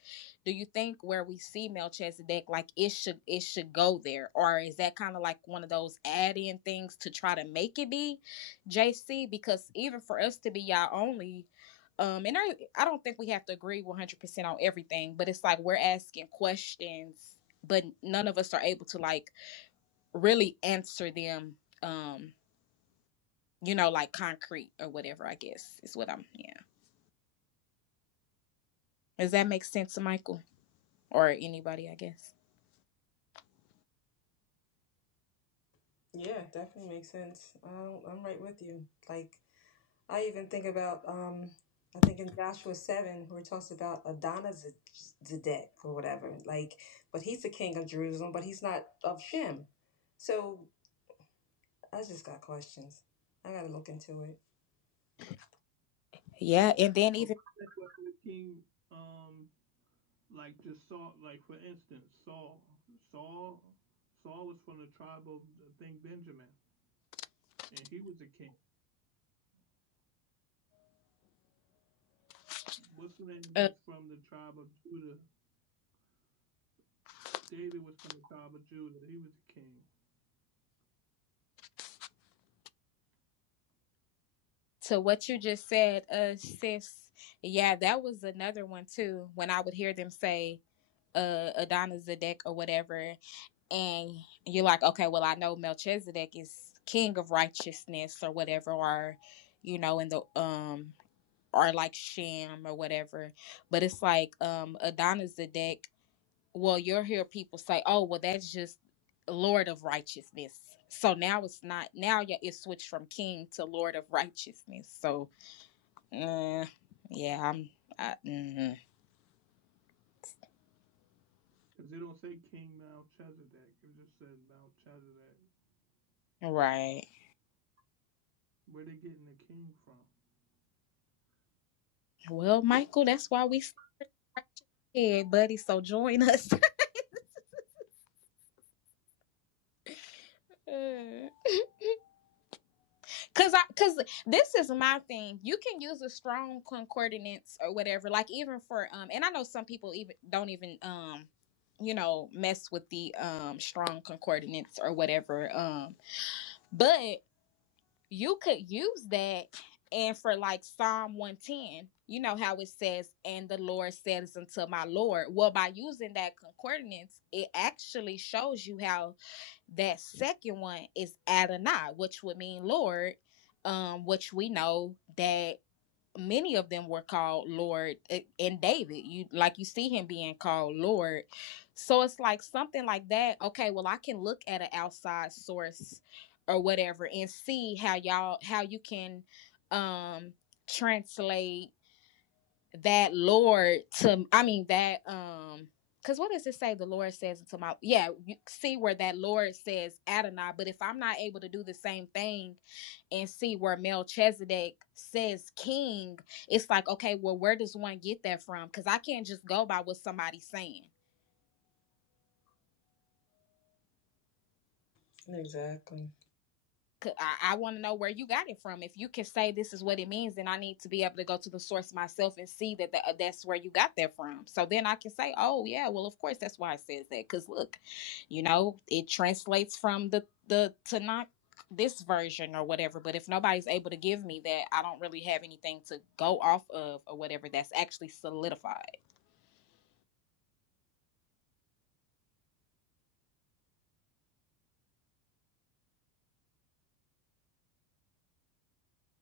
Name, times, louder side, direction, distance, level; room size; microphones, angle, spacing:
voice 1, 0.0-17.1 17.6-19.7 20.1-21.5 21.8-22.3 23.6-26.2 29.2-30.4 31.1-32.1 55.2-55.4 56.4-57.3 67.6-67.7 72.5-72.8 73.6-73.7 77.1-77.4 81.8-82.0 84.8-86.9 87.2-90.6 91.1-96.5 96.9-100.9 101.5-105.8 106.5-108.7 109.3-110.5 110.9-115.7 116.1-116.7 117.1-117.7 118.0-118.8 126.4-127.0 132.2-133.7 134.9-137.0 137.5-137.6 139.9-140.3 140.7-142.0 143.0-151.3 151.8-157.2 158.1-167.1 167.3-173.1 173.6-175.6 176.1-190.3 190.7-191.7 192.7-195.7 196.0-204.7 205.0-210.8 217.0-231.3 231.7-238.9, left 15 dB, 85° left, 0.5 m, -32 dB
voice 2, 36.1-39.3 39.6-39.7 40.1-41.6 41.9-49.6 50.2-50.7 51.9-53.0 53.4-54.4 215.3-216.1, left 6 dB, 25° left, 0.8 m, -39 dB
voice 3, 57.6-58.6 58.9-59.5 60.3-63.7 64.2-66.5 67.7-68.6 69.5-69.6 72.8-75.3 77.5-79.8 121.7-125.5 128.7-130.1, right 5 dB, 25° right, 0.8 m, -50 dB
3.1 x 2.8 x 3.5 m
supercardioid pair, 140°, 50 cm